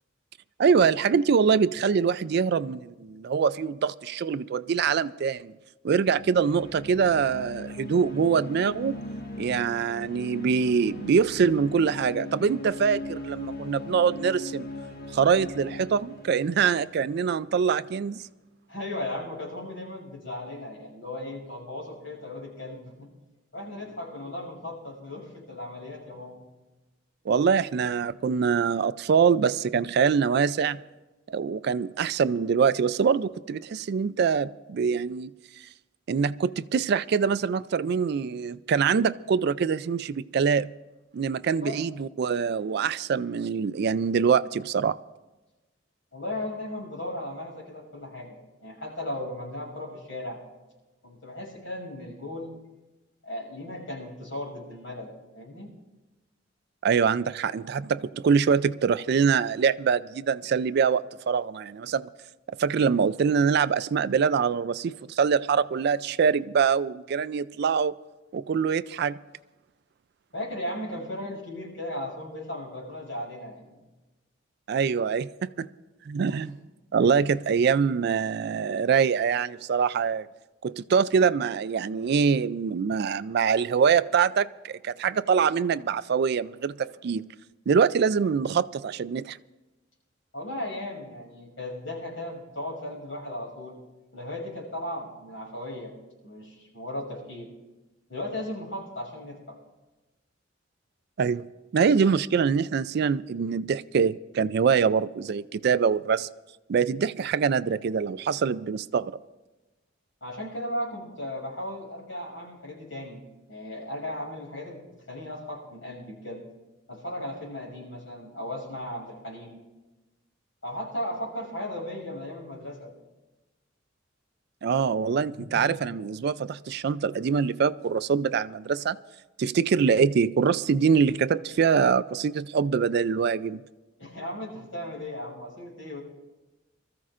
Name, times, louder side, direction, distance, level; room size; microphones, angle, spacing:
voice 1, 0.6-5.5 5.8-9.0 9.4-14.7 15.1-18.2 27.3-30.8 31.3-35.3 36.1-40.7 41.1-45.0 56.8-62.1 62.5-68.0 68.3-69.2 74.7-75.7 76.1-76.6 76.9-80.3 80.6-87.3 87.7-89.4 101.2-101.5 101.7-106.3 106.7-109.2 124.6-129.0 129.4-133.6, right 6 dB, 55° right, 0.3 m, -24 dB
sound 1, 6.0-17.6, left 1 dB, 55° left, 1.4 m, -39 dB
voice 2, 18.7-23.1 23.5-26.5 41.5-41.8 46.1-50.4 51.0-52.5 53.2-55.7 57.6-57.7 70.3-73.8 76.2-76.4 90.3-93.8 94.1-95.9 96.2-97.5 98.1-99.6 110.2-113.2 113.5-116.5 116.9-119.6 120.6-122.9 125.3-125.8 134.0-136.0, left 1 dB, 80° left, 6.2 m, -36 dB
24.5 x 14.0 x 2.5 m
head